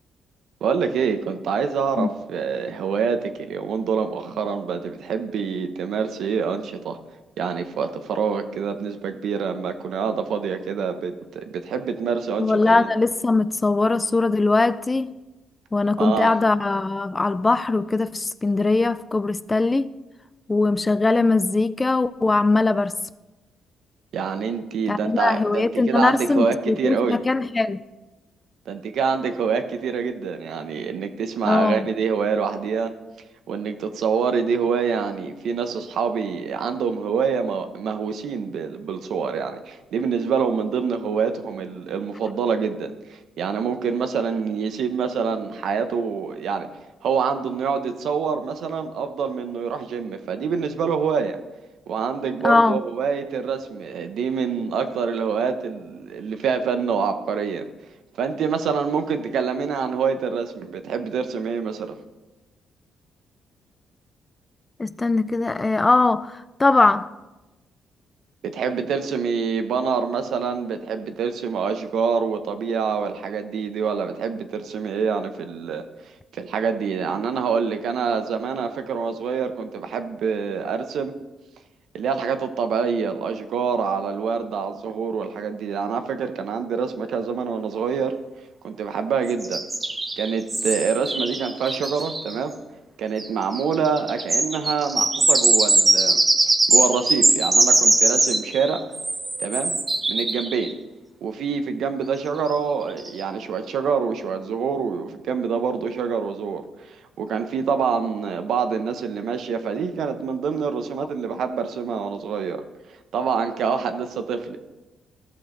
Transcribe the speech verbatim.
بقول لك ايه، كنت عايز اعرف آه، هواياتك اليومين دول مؤخرا بقت بتحبي تمارسي ايه انشطة؟ يعني في وقت فراغك كده بنسبة كبيرة لما تكوني قاعدة فاضية كده بت... بتحبي تمارسي انشطة والله ايه؟ انا لسه متصوره الصوره دلوقتي، وانا كنت قاعده اه. على البحر وكده في اسكندريه في كوبري ستانلي، ومشغله مزيكا وعماله برسم. يعني انت ده يعني انت انا ع- ده انت هوايتي ان كده انا عندك ارسم، بس هوايات كتير يكون في قوي. مكان حلو. ده انت كده عندك هوايات كتيرة جدا، يعني انك تسمع اغاني اه. دي هواية لوحديها، وانك تتصوري دي هواية. يعني في ناس اصحابي عندهم هواية مه- مهووسين بال- بالصور، يعني دي بالنسبة لهم من ضمن هواياتهم ال- المفضلة جدا. يعني ممكن مثلا يسيب مثلا حياته، يعني هو عنده انه يقعد يتصور مثلا افضل من انه يروح جيم، فدي بالنسبة له هواية. وعندك برضه اه. هواية الرسم، دي من اكتر الهوايات ال- اللي فيها فن وعبقرية. فانت مثلا ممكن تكلمينا عن هواية الرسم، بتحب ترسم ايه مثلا؟ استنى كده، اه آه، طبعا. بتحب ترسمي بانر مثلا، بتحب ترسمي اشجار وطبيعة والحاجات دي دي ولا بتحب ترسمي ايه يعني في ال في الحاجات دي؟ يعني انا هقول لك، انا زمان على فكرة وانا صغير كنت بحب ارسم اللي هي الحاجات الطبيعية، الاشجار على الورد على الزهور والحاجات دي. يعني انا فاكر كان عندي رسمة كده زمان وانا صغير كنت بحبها جدا. كانت الرسمة دي كان فيها شجرة، تمام، كانت معمولة كأنها محطوطة جوه ال جوه الرصيف. يعني انا كنت راسم شارع، تمام، من الجنبين، وفي في الجنب ده شجرة، يعني شوية شجر وشوية زهور، وفي الجنب ده برضه شجر وزهور. وكان في طبعا بعض الناس اللي ماشية، فدي كانت من ضمن الرسومات اللي بحب ارسمها وانا صغير، طبعا كواحد لسه طفل.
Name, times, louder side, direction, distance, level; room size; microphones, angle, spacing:
voice 1, 0.6-7.0 7.4-12.9 16.0-16.4 24.1-27.2 28.7-32.9 33.5-46.7 47.0-51.4 51.9-57.7 58.2-62.0 68.4-75.8 76.3-81.1 81.9-88.1 88.6-89.6 90.2-92.5 93.0-96.2 96.7-98.8 99.4-99.7 100.1-100.7 101.2-112.6 113.1-114.6, right 6 dB, 70° right, 0.8 m, -26 dB
voice 2, 12.4-15.1 15.7-19.9 20.5-23.0 24.9-27.8 31.4-31.9 52.4-52.8 64.8-67.1, left 3 dB, 20° left, 0.3 m, -21 dB
sound 1, 89.4-92.3 93.2-93.3 93.5-100.7 102.5-102.6 103.0-103.2, right 2 dB, 25° right, 0.9 m, -21 dB
14.5 x 6.3 x 3.9 m
cardioid pair, 90°, 0 cm